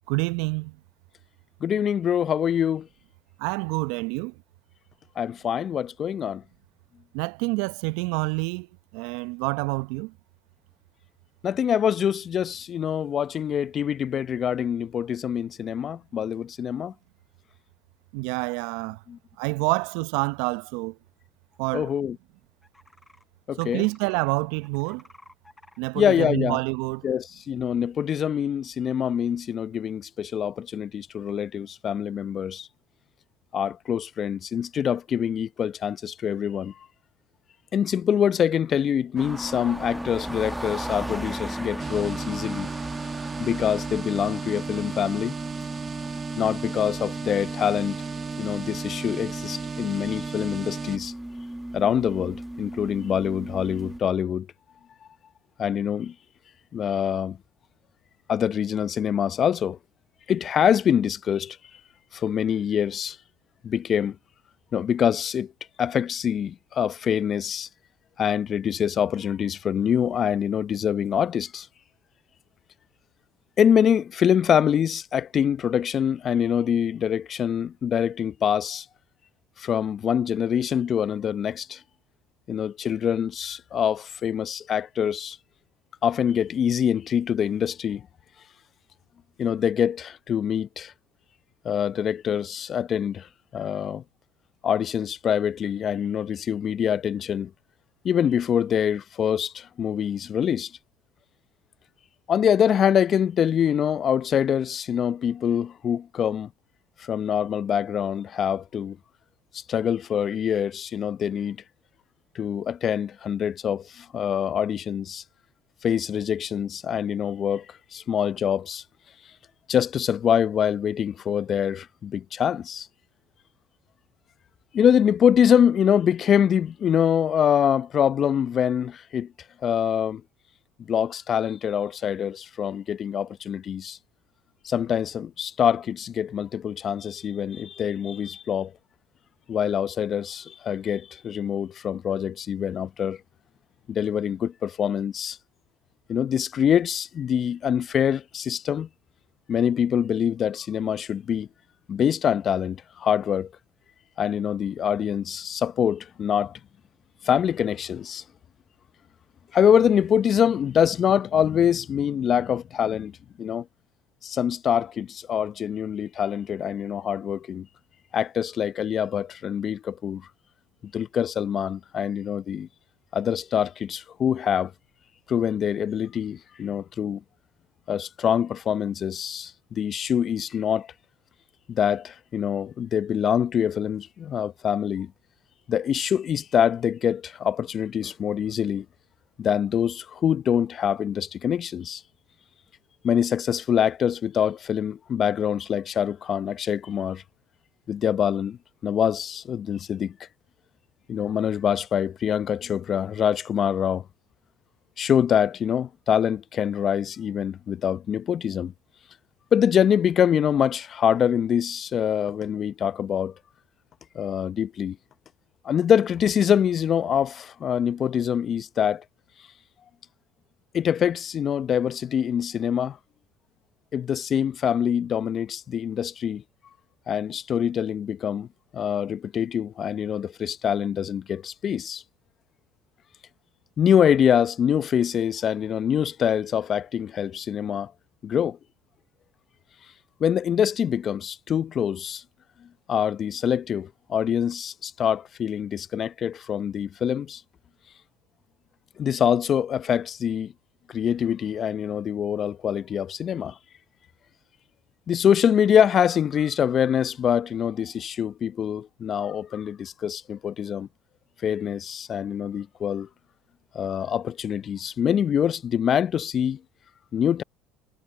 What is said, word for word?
Good evening. Good evening, bro. How are you? I am good, and you? I'm fine. What's going on? Nothing, just sitting only. And what about you? Nothing. I was just just you know watching a T V debate regarding nepotism in cinema, Bollywood cinema. Yeah, yeah. I watched Susant also. Oh, For oh, so okay. please tell about it more. Yeah, yeah, Nepotism in yeah. Bollywood. Yes, you know, nepotism in cinema means you know giving special opportunities to relatives, family members, or close friends instead of giving equal chances to everyone. In simple words, I can tell you it means some actors, directors, or producers get roles easily because they belong to a film family, not because of their talent. You know, this issue exists in many film industries around the world, including Bollywood, Hollywood, Tollywood, and you know, uh, other regional cinemas also. It has been discussed for many years, became no because it affects the uh, fairness and reduces opportunities for new and you know deserving artists. In many film families, acting, production, and you know the direction directing pass from one generation to another next. You know, children's of famous actors often get easy entry to the industry. You know, they get to meet uh, directors, attend uh, auditions privately, and you know receive media attention even before their first movie is released. On the other hand, I can tell you, you know, outsiders, you know, people who come from normal background have to struggle for years. You know, they need to attend hundreds of uh, auditions, face rejections, and you know, work small jobs just to survive while waiting for their big chance. You know, the nepotism, you know, became the you know uh, problem when it um blocks talented outsiders from getting opportunities. Sometimes some star kids get multiple chances even if their movies flop, while outsiders uh, get removed from projects even after delivering good performance. You know, this creates the unfair system. Many people believe that cinema should be based on talent, hard work, and you know the audience support, not family connections. However, the nepotism does not always mean lack of talent. You know, some star kids are genuinely talented and you know hardworking. Actors like Alia Bhatt, Ranbir Kapoor, Dulkar Salman, and you know the other star kids who have proven their ability, you know, through uh, strong performances. The issue is not that you know they belong to a film uh, family. The issue is that they get opportunities more easily than those who don't have industry connections. Many successful actors without film backgrounds like Shah Rukh Khan, Akshay Kumar, Vidya Balan, Nawaz Uddin Siddiq, you know, Manoj Bajpayee, Priyanka Chopra, Rajkumar Rao show that you know talent can rise even without nepotism. But the journey become you know much harder in this uh, when we talk about uh, deeply. Another criticism is you know of uh, nepotism is that it affects you know diversity in cinema. If the same family dominates the industry and storytelling become uh, repetitive and you know the fresh talent doesn't get space, new ideas, new faces, and you know new styles of acting help cinema grow. When the industry becomes too close or the selective, audience start feeling disconnected from the films. This also affects the creativity and you know the overall quality of cinema. The social media has increased awareness, but you know this issue people now openly discuss nepotism, fairness, and you know the equal uh, opportunities. Many viewers demand to see new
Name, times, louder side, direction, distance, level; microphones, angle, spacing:
voice 1, 0.1-0.8 3.4-4.3 7.1-8.7 8.9-10.1 18.1-19.0 19.4-20.9 21.6-21.9 23.6-25.0 25.8-27.0, right 25 dB, 70° right, 0.7 m, -27 dB
voice 2, 1.6-2.9 5.2-6.4 11.4-16.9 19.1-19.2 21.7-22.2 23.5-23.9 25.9-26.6 27.0-32.7 33.5-36.7 37.7-42.7 43.4-45.3 46.4-48.0 48.4-51.1 51.7-54.5 55.6-56.1 56.7-57.4 58.3-59.8 60.3-61.6 62.1-63.2 63.6-64.2 64.7-65.5 65.8-67.7 68.2-71.7 73.6-78.9 79.6-81.8 82.5-85.4 86.0-88.1 89.4-90.9 91.6-94.0 94.6-97.5 98.0-100.7 102.3-106.5 107.0-109.0 109.5-111.6 112.3-115.2 115.8-118.8 119.7-122.9 124.7-129.3 129.6-130.2 130.9-134.0 134.6-138.7 139.5-143.2 143.9-145.4 146.1-148.9 149.5-151.5 151.9-153.5 154.2-156.6 157.2-158.2 159.5-163.7 164.2-167.7 168.1-170.3 170.9-172.7 173.1-174.7 175.3-177.2 177.9-180.9 181.7-185.1 185.7-188.9 189.4-192.0 193.0-197.2 197.9-198.6 198.8-200.2 201.1-204.1 205.0-208.7 209.5-213.3 214.1-215.0 215.6-219.0 220.7-223.0 223.9-226.4 227.1-228.5 228.7-232.0 233.8-237.9 238.2-238.6 240.2-242.2 242.9-247.4 249.0-250.5 250.9-253.6 255.1-260.9 261.4-263.1 263.7-266.6 267.1-267.4, left 8 dB, 45° left, 0.7 m, -24 dB
sound 1, 21.5-22.0 22.6-23.2 23.6-24.3 24.6-25.8, left 2 dB, 10° left, 5.7 m, -53 dB
sound 2, 39.2-54.0, right 1 dB, 5° right, 1.3 m, -36 dB
sound 3, 41.8-51.0, right 6 dB, 35° right, 0.5 m, -35 dB
hypercardioid pair, 70°, 0 cm